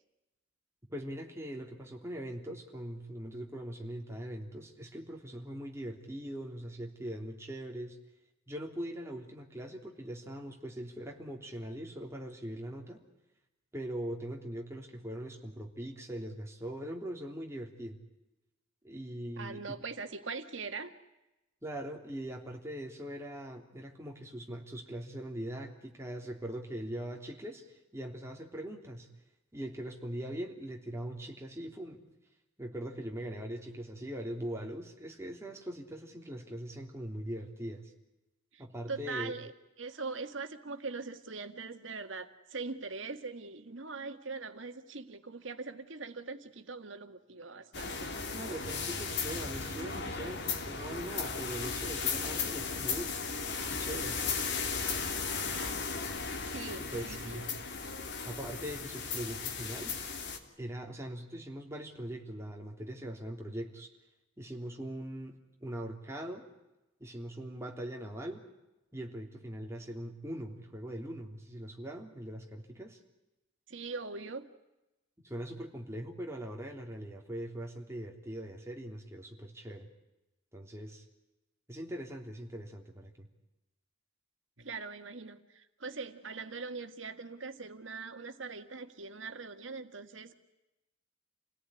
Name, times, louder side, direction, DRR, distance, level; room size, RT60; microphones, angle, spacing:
voice 1, 0.9-8.0 8.5-13.0 13.7-18.0 18.8-19.7 21.6-29.1 29.5-32.1 32.6-37.9 38.6-39.3 48.3-53.1 53.7-54.2 56.7-57.5 58.2-60.0 60.6-63.9 64.4-66.5 67.0-68.4 68.9-73.0 75.2-79.9 80.5-81.0 81.7-83.3, right 1 dB, 15° right, 1 dB, 3.3 m, -41 dB
voice 2, 19.4-20.9 38.5-39.5 39.8-48.1 56.5-57.4 73.7-74.5 84.6-90.3, right 4 dB, 70° right, 7 dB, 1.8 m, -42 dB
sound 1, 47.7-60.4, left 5 dB, 60° left, 2.9 m, -36 dB
28.5 x 17.5 x 9.8 m, 0.97 s
head